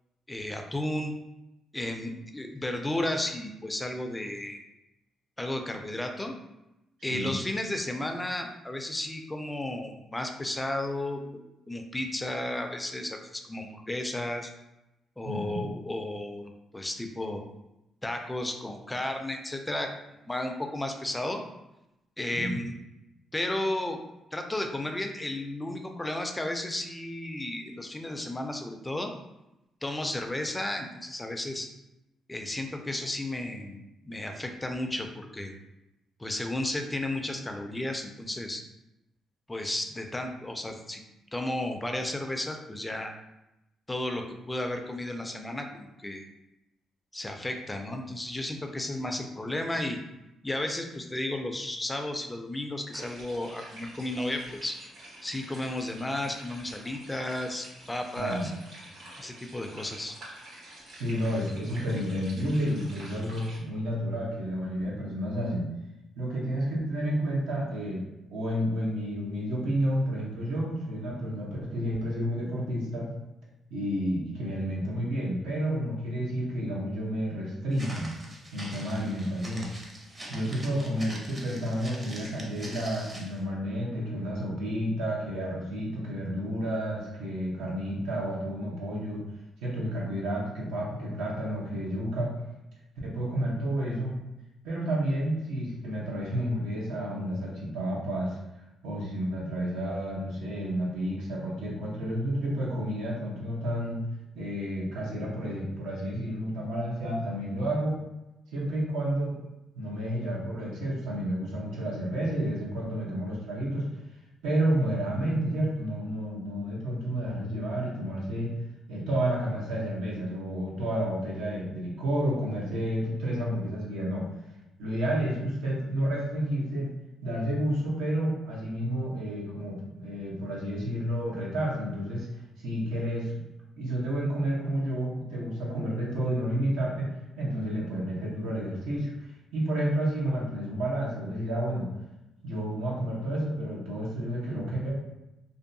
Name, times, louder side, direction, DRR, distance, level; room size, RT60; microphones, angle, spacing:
voice 1, 0.3-1.1 1.7-4.6 5.4-6.4 7.0-11.2 11.7-14.5 15.2-17.4 18.0-19.9 20.2-21.4 22.2-22.7 23.3-24.0 24.3-29.1 29.8-31.7 32.3-33.8 34.1-35.5 36.2-38.6 39.5-41.0 41.3-43.1 43.9-46.2 47.1-50.0 50.4-54.8 55.2-58.5 59.2-60.2, left 1 dB, 15° left, 4 dB, 0.3 m, -33 dB
voice 2, 15.2-15.7 22.3-22.6 58.2-58.5 60.9-65.7 66.2-68.0 68.3-73.1 73.7-78.1 78.5-79.7 80.3-89.2 89.6-92.3 93.0-94.2 94.6-98.4 98.8-104.0 104.4-108.0 108.5-109.4 109.7-113.9 114.4-118.5 118.9-124.2 124.8-126.9 127.2-132.3 132.6-133.4 133.7-137.1 137.4-139.1 139.5-141.9 142.4-144.9, equal, 90° right, -4 dB, 0.8 m, -30 dB
sound 1, 52.9-63.6, right 1 dB, 70° right, 1.1 m, -48 dB
Walk footsteps, 77.7-83.4, right 1 dB, 25° right, 0.6 m, -44 dB
2.6 x 2.2 x 2.6 m, 0.91 s
cardioid pair, 90°, 0 cm